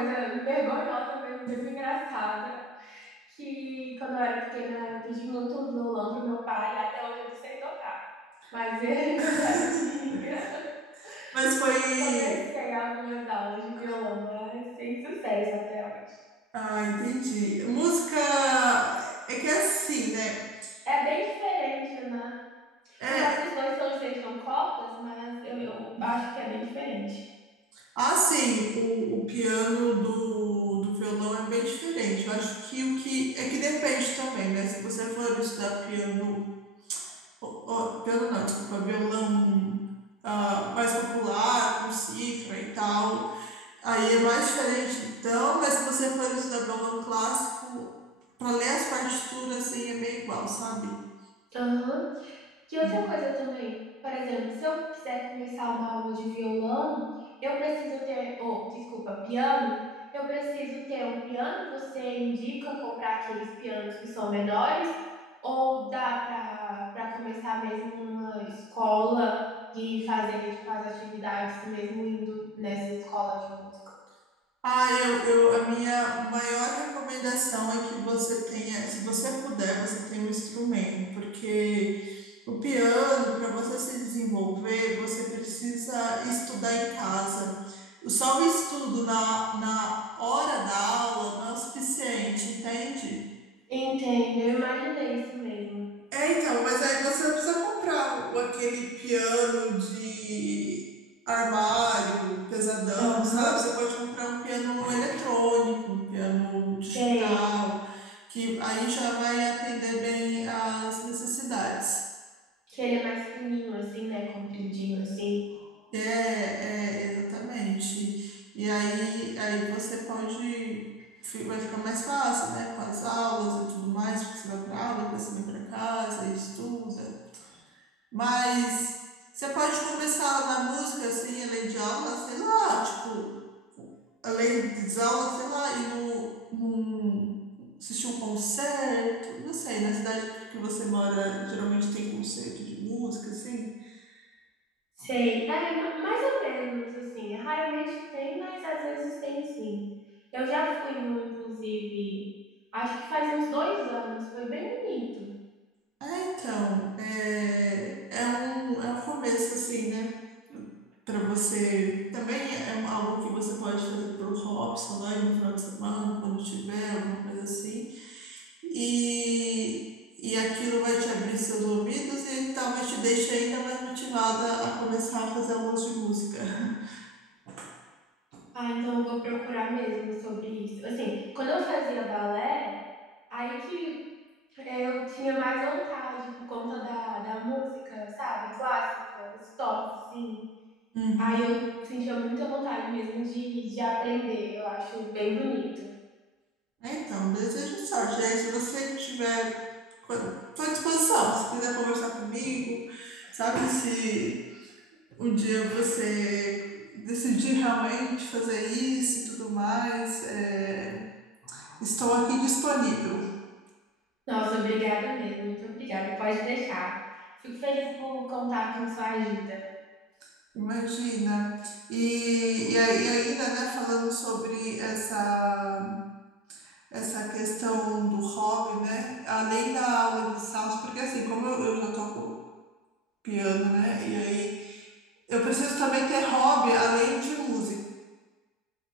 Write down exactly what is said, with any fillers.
coisa vergonhosa mesmo, muito engraçada, que quando eu era pequena eu pedi muito violão pro meu pai, até hoje eu não sei tocar. Mas ele, quando eu era pequena, Mas foi... comecei algumas aulas de violão, mas sem sucesso até hoje. Ah, entendi. Música é que é assim, né? É bem diferente, né? É. Os dois são sejam cordas, mas eu, eu acho que é bem diferente. Ah, sim, o, o piano do, do violão é bem diferente. Eu acho que o que. É que depende também, né? Se você for estudar piano. ó, ó, piano não, desculpa, violão ah, mais popular, com cifra e tal, aí é mais diferente então, mas se você for estudar violão clássico, para ler as partituras assim é meio igual, sabe? Aham. Que outra coisa também, por exemplo, se eu quiser começar uma aula de violão, eu preciso ter, ou, desculpa, piano, eu preciso ter um piano, você indica comprar aqueles pianos que são menores, ou dá pra, pra começar mesmo numa escola e fazer tipo, as atividades mesmo indo nessa escola de música? Ah, eu, eu, a minha maior recomendação é que você tenha, se você puder, você tenha um instrumento, porque o piano, para você se desenvolver, você precisa estudar em casa. Só o estudo na, na hora da aula não é o suficiente, entende? Entendo, eu imaginei isso mesmo. É, então, mas aí você precisa comprar o- aquele piano de armário, pesadão, sabe? Aham, Você pode comprar um piano eletrônico, um piano sei. digital, que aí já vai atender bem às necessidades. Que ele é mais fininho, assim, né? Compridinho, assim. É, é, exatamente. E aí, aí você pode. fi- Vai ficar mais fácil, né? Com as aulas e tudo mais, porque você vai pra aula, depois você vem pra casa e estuda. Mas você pode começar na música, assim, além de aula, sei lá, tipo, além das aulas, sei lá, ir no, num, assistir um concerto, não sei, na cidade que você mora, geralmente tem concerto de música, assim. Sei. É, ma- mais ou menos, assim. Raramente tem, mas às vezes tem sim. Eu já fui no, inclusive, acho que faz uns dois anos, foi bem bonito. É, então, é, é um, é um começo, assim, né? Pra você. Também é algo que você pode fazer pelo Hobson lá no final de semana, quando tiver, alguma coisa assim. E, e aquilo vai te abrir seus ouvidos e talvez te deixe ainda mais motivada a começar a fazer aulas de música. Ah, então eu vou procurar mesmo sobre isso. Assim, quando eu fazia balé, aí que é, eu tinha mais vontade por conta da, da música, sabe? Clássica, os toques, assim. Aí eu Uhum. sentia muita vontade mesmo de, de aprender. Eu acho bem bonito. É, então, desejo sorte. Aí, se você tiver. Estou à disposição, se quiser conversar comigo, sabe? Se um dia você decidir realmente fazer isso e tudo mais, é, estou aqui disponível. Nossa, obrigada mesmo, muito obrigada. Pode deixar. Fico feliz por contar com sua ajuda. Imagina. E, e aí, ainda, né, falando sobre essa, essa questão do hobby, né? Além da aula de salsa, porque assim, como eu, eu já toco piano, né? E aí eu preciso também ter hobby além de música.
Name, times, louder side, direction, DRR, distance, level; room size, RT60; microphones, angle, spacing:
voice 1, 0.0-3.1 3.4-8.0 8.5-10.6 11.0-11.4 11.8-16.2 20.8-22.3 22.9-27.2 51.5-52.4 52.7-53.7 54.0-54.8 55.0-57.1 57.4-59.8 60.1-64.9 65.4-69.3 69.7-73.7 93.7-95.9 103.0-103.5 106.9-107.4 112.7-115.6 127.4-127.6 145.0-149.8 150.3-152.2 152.7-155.3 178.5-182.7 183.3-183.9 184.5-188.8 189.1-190.4 191.2-195.9 211.4-211.8 214.3-216.9 217.4-219.6, equal, 80° right, -8 dB, 1.3 m, -31 dB
voice 2, 9.2-10.6 11.0-12.4 16.5-20.8 23.0-23.4 26.0-26.1 28.0-36.4 36.9-37.1 37.4-39.9 40.2-47.9 48.4-51.0 52.8-53.0 74.6-93.3 96.1-100.8 101.3-112.0 115.9-120.9 121.2-127.1 128.1-128.9 129.4-133.4 133.8-133.9 134.2-144.0 156.0-160.2 160.5-160.7 161.1-169.8 170.2-177.1 177.5-177.7 178.3-178.5 190.9-191.6 196.8-199.6 200.1-204.7 205.1-211.1 211.5-213.4 220.5-226.1 226.5-226.6 226.9-232.3 233.2-234.9 235.3-237.7, right 2 dB, 65° right, 0 dB, 0.5 m, -29 dB
3.6 x 2.2 x 2.9 m, 1.3 s
cardioid pair, 160°, 0 cm